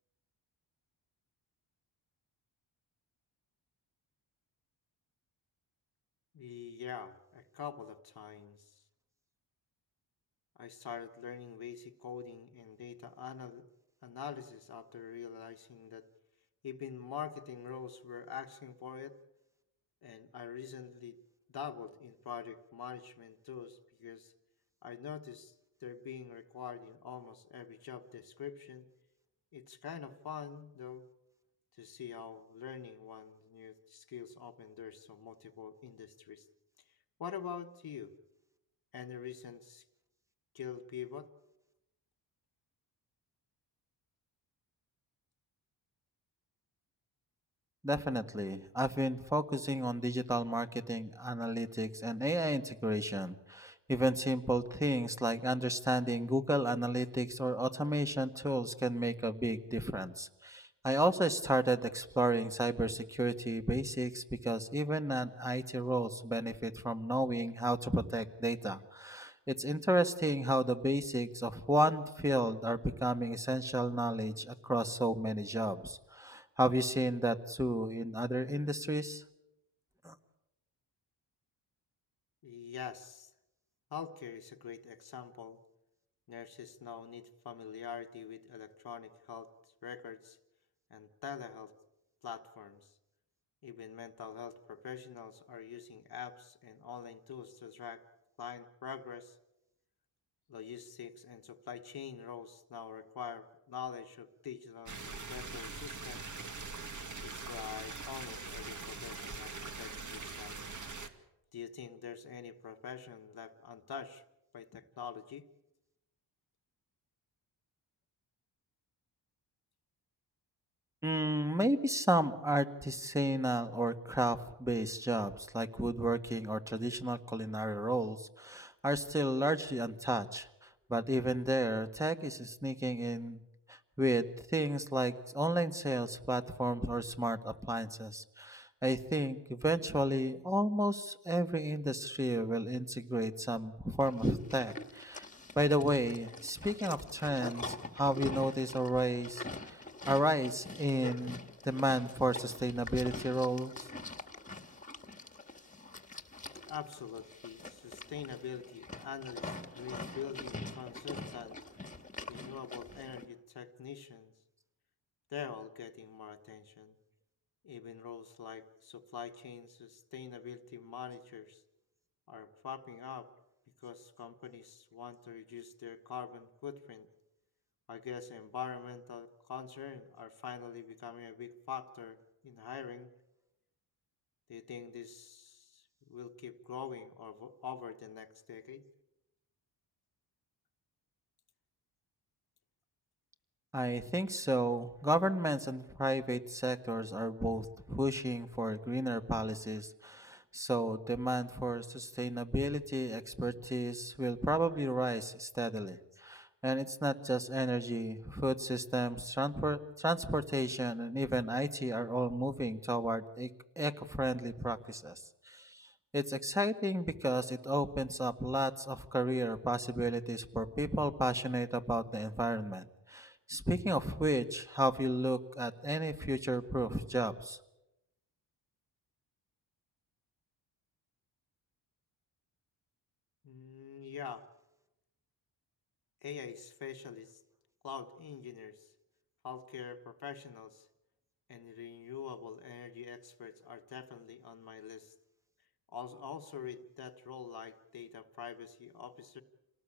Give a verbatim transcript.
Yeah, a couple of times. I started learning basic coding and data anal- analysis after realizing that even marketing roles were asking for it, and I recently dabbled in project management tools because I noticed they're being required in almost every job description. It's kind of fun, though, to see how learning one new skills open doors to multiple industries. What about you? Any recent skill pivot? Definitely. I've been focusing on digital marketing, analytics, and A I integration. Even simple things like understanding Google Analytics or automation tools can make a big difference. I also started exploring cybersecurity basics because even non I T roles benefit from knowing how to protect data. It's interesting how the basics of one field are becoming essential knowledge across so many jobs. Have you seen that too in other industries? Yes, healthcare is a great example. Nurses now need familiarity with electronic health records and telehealth platforms. Even mental health professionals are using apps and online tools to track client progress. Logistics and supply chain roles now require knowledge of digital inventory systems. It's like almost every profession has a tech switch now. Do you think there's any profession left untouched by technology? Mm, maybe some artisanal or craft based jobs like woodworking or traditional culinary roles are still largely untouched, but even there, tech is sneaking in with things like online sales platforms or smart appliances. I think eventually almost every industry will integrate some form of tech. By the way, speaking of trends, have you noticed a rise, a rise in demand for sustainability roles? Absolutely. Sustainability analysts, green building consultants, renewable energy technicians, they're all getting more attention. Even roles like supply chain sustainability managers are popping up because companies want to reduce their carbon footprint. I guess environmental concerns are finally becoming a big factor in hiring. Do you think this will keep growing over, over the next decade? I think so. Governments and private sectors are both pushing for greener policies, so demand for sustainability expertise will probably rise steadily. And it's not just energy, food systems, transport, transportation, and even I T are all moving toward eco friendly practices. It's exciting because it opens up lots of career possibilities for people passionate about the environment. Speaking of which, have you looked at any future proof jobs? Mm, yeah, A I specialists, cloud engineers, healthcare professionals, and renewable energy experts are definitely on my list. Also, also read that role like data privacy officer.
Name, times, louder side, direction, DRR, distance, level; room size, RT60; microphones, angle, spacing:
voice 1, 6.3-8.8 10.6-13.7 14.0-16.1 16.6-19.1 20.0-21.2 21.5-24.3 24.8-25.5 25.8-28.8 29.5-31.0 31.7-36.5 37.2-38.1 38.9-39.8 40.5-41.3 82.4-83.3 83.9-85.6 86.3-89.5 89.8-90.4 90.9-91.7 92.2-92.9 93.6-98.0 98.4-99.4 100.5-106.4 107.2-110.6 111.5-114.2 114.5-115.5 156.6-161.6 162.3-164.3 165.3-167.0 167.6-171.6 172.3-173.3 173.8-177.1 177.9-183.1 184.5-188.8 233.4-234.5 236.2-237.4 237.8-238.9 239.4-240.9 241.5-245.1 245.9-249.4, left 8 dB, 55° left, 6 dB, 1.4 m, -45 dB
voice 2, 47.8-79.2 80.0-80.1 121.0-133.4 133.7-145.3 145.6-153.9 193.7-213.5 213.8-227.6, right 1 dB, 5° right, 9 dB, 1.6 m, -33 dB
sound 1, 104.9-111.1, right 4 dB, 40° right, 2.4 m, -43 dB
Livestock farm animals working animals, 144.0-163.3, left 3 dB, 15° left, 1.9 m, -45 dB
27.5 x 18.5 x 8.7 m, 0.90 s
cardioid pair, 105°, 44 cm